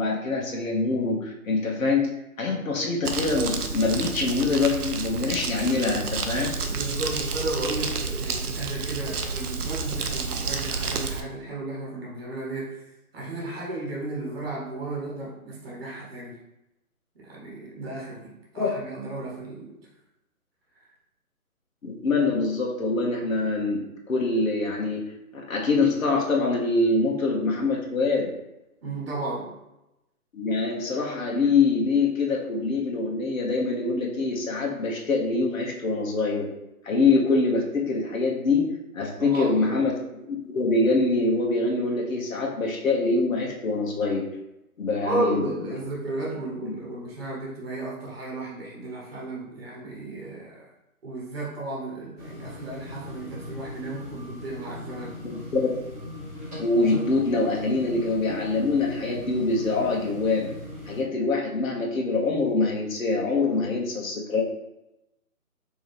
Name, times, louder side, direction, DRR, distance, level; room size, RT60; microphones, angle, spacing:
voice 1, 0.0-2.1 2.4-6.5 18.6-18.7 21.8-25.0 25.3-28.3 30.3-36.5 36.8-44.2 44.8-45.4 55.2-55.7 56.6-60.5 60.9-64.4, left 3 dB, 60° left, -2 dB, 1.1 m, -24 dB
Crumpling crinkling, 3.0-11.2, right 4 dB, 85° right, 0.7 m, -30 dB
voice 2, 6.5-12.8 13.1-16.4 17.1-19.7 28.8-29.6 39.2-39.8 45.0-50.6 51.0-55.2 63.5-63.7, right 2 dB, 40° right, -4 dB, 1.2 m, -34 dB
sound 1, 52.2-61.0, left 1 dB, 10° right, 0.9 m, -39 dB
4.6 x 2.8 x 3.3 m, 0.92 s
hypercardioid pair, 160°, 44 cm